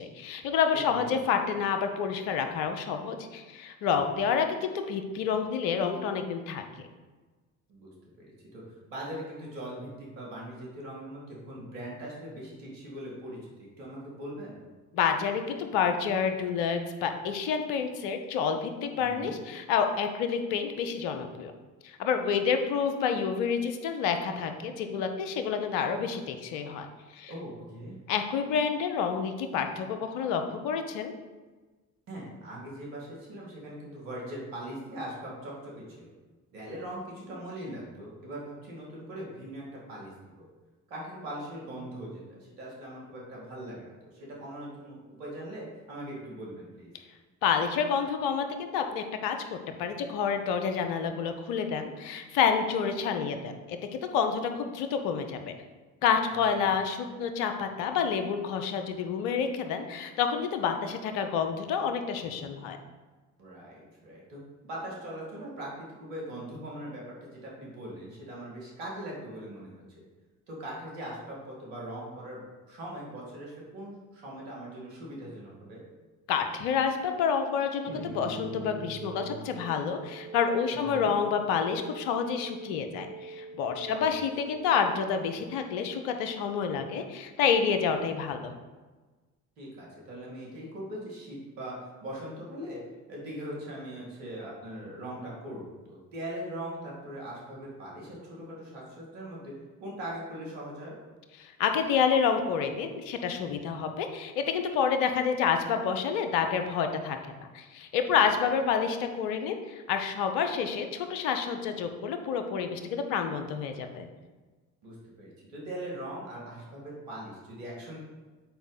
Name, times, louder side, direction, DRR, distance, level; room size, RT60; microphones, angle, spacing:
voice 1, 0.0-6.9 14.9-21.5 21.8-26.9 27.1-27.3 28.1-31.1 47.4-55.5 56.0-62.8 76.3-88.5 101.4-107.2 107.5-114.1, left 6 dB, 75° left, 6 dB, 0.9 m, -29 dB
voice 2, 7.7-8.6 8.9-13.5 13.8-14.6 19.0-19.4 27.3-28.0 32.1-35.7 36.0-36.1 36.5-40.5 40.9-46.9 56.5-56.7 63.4-69.8 70.5-75.8 80.7-81.1 83.9-84.2 89.6-91.8 92.0-92.8 93.1-99.5 99.8-100.9 108.1-108.3 114.8-118.0, right 1 dB, 80° right, -4 dB, 2.3 m, -41 dB
sound 1, 77.8-85.8, right 4 dB, 65° right, 2.0 m, -43 dB
8.2 x 4.4 x 4.1 m, 1.3 s
hypercardioid pair, 55°, 37 cm